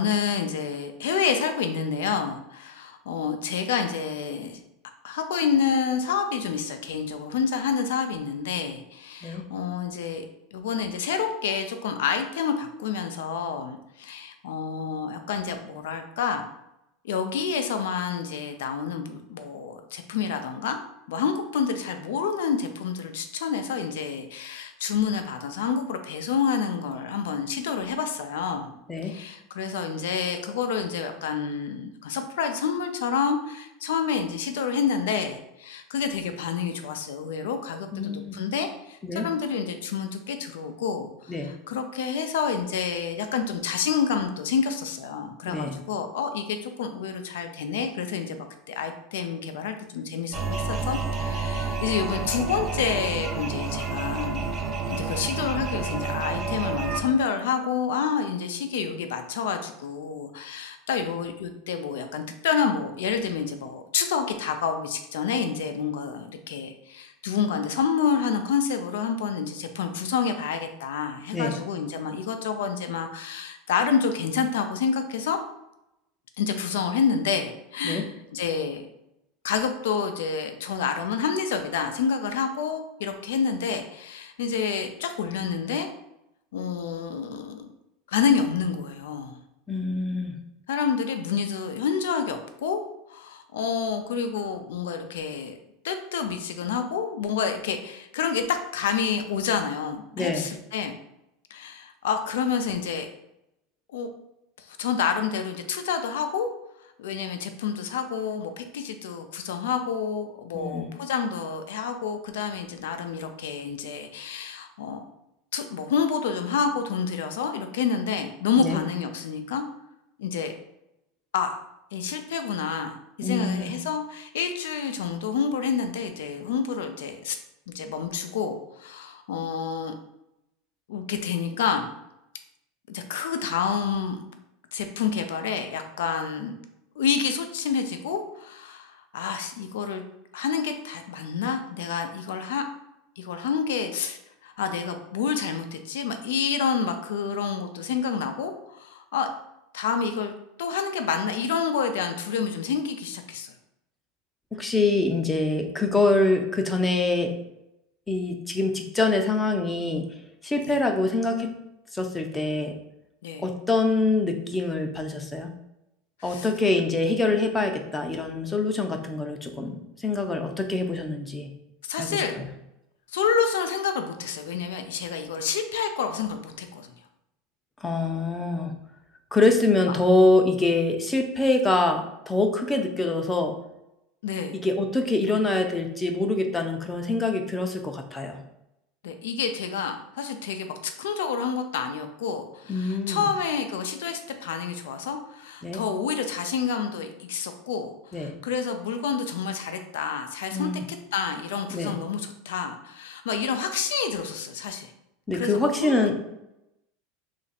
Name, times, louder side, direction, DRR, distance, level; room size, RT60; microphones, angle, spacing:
voice 1, 0.0-4.6 5.0-10.2 10.5-16.4 17.0-20.8 21.1-28.7 29.0-54.5 54.9-75.4 76.4-78.9 79.4-85.9 86.5-87.7 88.1-89.4 90.7-92.8 93.1-95.6 95.8-101.0 101.5-103.1 103.9-104.1 104.6-106.5 107.0-115.0 115.5-119.6 120.2-120.5 121.3-121.6 121.9-127.4 127.7-129.9 130.9-131.9 132.9-134.2 134.7-136.5 137.0-140.0 140.3-142.6 143.2-149.3 149.7-150.3 150.6-153.5 160.7-160.8 163.2-163.5 166.2-166.5 171.8-172.3 173.1-176.9 184.2-184.6 189.0-204.9 205.3-206.1, left 7 dB, 90° left, 7 dB, 0.4 m, -28 dB
voice 2, 37.9-38.3 39.0-39.3 41.3-41.5 45.5-45.8 71.3-71.6 77.8-78.0 89.7-90.4 100.1-100.5 110.5-110.9 118.6-118.8 123.2-123.7 154.5-157.3 158.1-160.0 160.4-161.5 161.9-162.7 163.4-165.5 166.2-171.5 172.0-172.4 177.8-178.7 179.3-183.6 184.5-188.4 192.7-193.3 195.6-195.8 198.1-198.4 200.5-200.8 201.7-202.0 205.3-206.2, left 2 dB, 15° left, 4 dB, 0.5 m, -25 dB
sound 1, 50.3-57.0, right 4 dB, 35° right, 0.5 m, -29 dB
2.9 x 2.4 x 4.1 m, 0.86 s
supercardioid pair, 115°, 0 cm